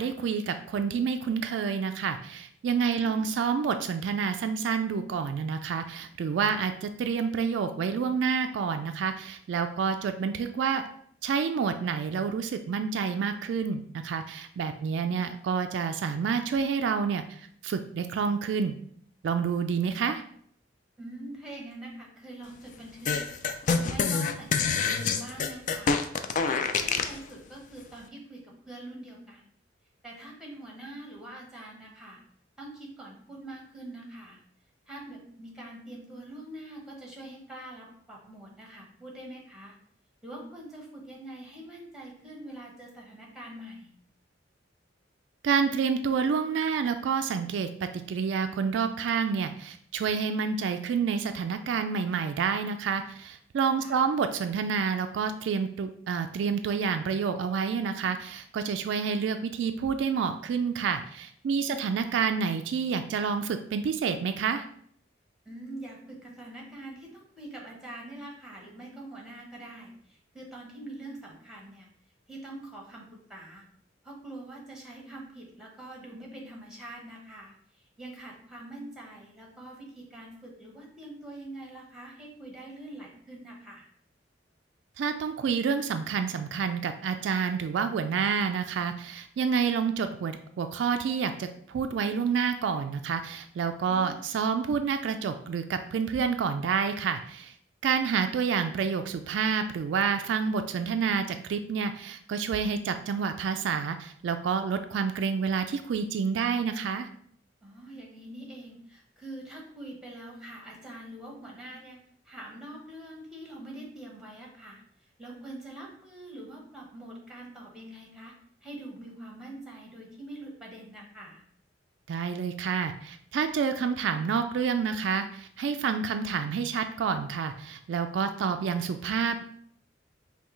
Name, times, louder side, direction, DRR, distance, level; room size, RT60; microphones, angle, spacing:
voice 1, 0.0-10.8 11.2-18.8 19.2-20.2 45.4-64.6 85.0-97.5 97.8-107.1 122.1-129.4, right 6 dB, 70° right, 7 dB, 0.3 m, -28 dB
voice 2, 21.0-23.2 23.7-26.0 26.4-29.4 30.0-32.2 32.6-34.4 34.9-39.8 40.2-44.0 53.8-54.0 61.7-61.9 65.4-71.9 72.3-73.6 74.0-83.9 93.9-94.2 107.6-118.3 118.6-121.4, right 1 dB, 5° right, -2 dB, 1.0 m, -44 dB
sound 1, 23.0-27.2, left 5 dB, 45° left, 0.3 m, -27 dB
5.5 x 2.3 x 3.1 m, 0.62 s
head